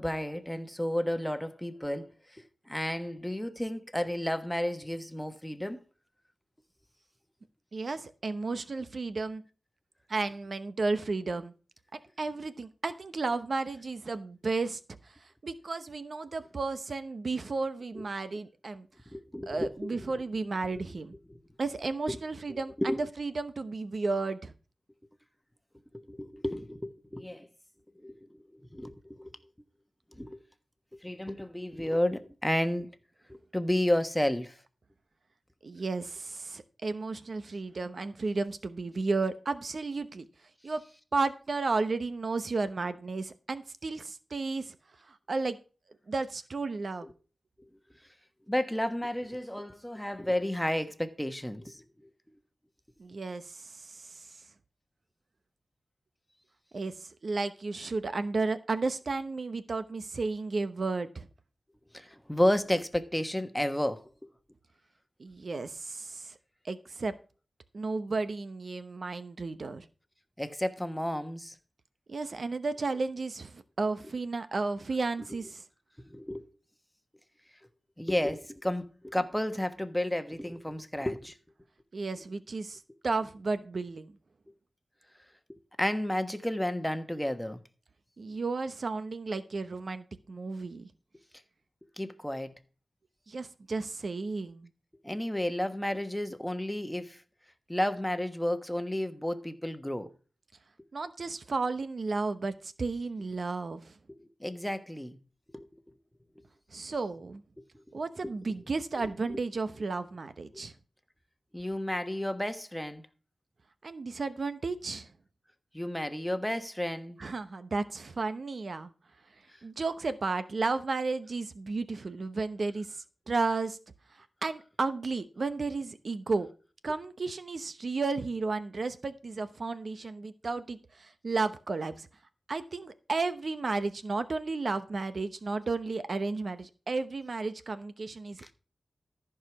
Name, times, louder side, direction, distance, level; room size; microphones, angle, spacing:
voice 1, 0.0-5.8 17.9-18.1 19.1-19.9 21.3-21.4 22.1-22.2 22.5-23.0 25.9-27.5 28.0-29.3 30.1-30.4 30.9-32.9 33.3-34.6 48.5-52.1 61.9-64.3 70.4-71.5 76.1-76.5 78.0-81.3 85.8-87.6 92.0-92.5 95.0-97.2 97.7-100.1 104.1-105.2 105.5-105.7 107.6-107.8 108.2-108.3 109.0-109.4 110.5-110.6 111.5-113.0 115.7-117.2, left 1 dB, 5° left, 1.3 m, -32 dB
voice 2, 7.7-9.4 10.1-11.5 11.9-15.1 15.4-18.9 19.5-21.1 21.6-24.5 35.6-40.3 40.6-40.8 41.1-44.8 45.1-45.6 46.1-47.1 53.0-54.3 56.7-61.3 65.2-66.3 66.6-67.1 67.7-69.9 72.1-75.6 81.9-84.1 88.2-90.9 93.3-94.7 100.9-103.9 106.7-107.4 107.9-110.7 113.8-115.1 117.2-118.9 119.6-123.8 124.2-126.5 126.8-132.1 132.5-138.5, right 3 dB, 65° right, 0.8 m, -33 dB
14.0 x 4.9 x 6.0 m
cardioid pair, 60°, 0 cm